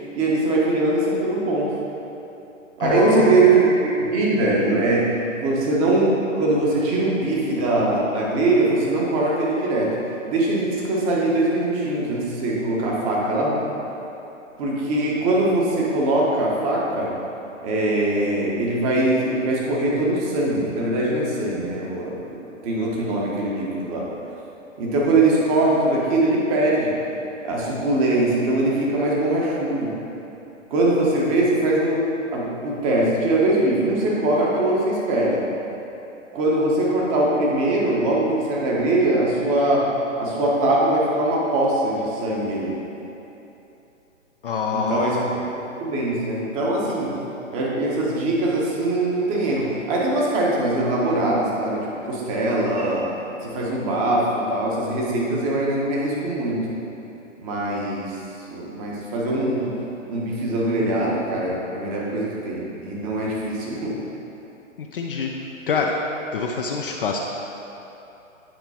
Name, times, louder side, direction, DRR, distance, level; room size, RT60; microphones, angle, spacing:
voice 1, 0.1-1.8 2.8-9.9 10.3-13.6 14.6-17.1 17.6-22.4 22.6-24.1 24.8-27.0 27.4-30.0 30.7-32.0 32.3-35.5 36.3-42.7 44.7-45.2 45.5-47.2 47.5-53.1 53.4-56.7 57.4-58.2 58.5-59.8 60.1-64.0, right 2 dB, 25° right, -4 dB, 1.3 m, -22 dB
voice 2, 2.8-3.4 44.4-45.3 64.8-65.3 65.7-65.9 66.3-67.2, left 5 dB, 45° left, 0 dB, 0.5 m, -25 dB
9.2 x 4.6 x 4.3 m, 2.9 s
hypercardioid pair, 145°, 39 cm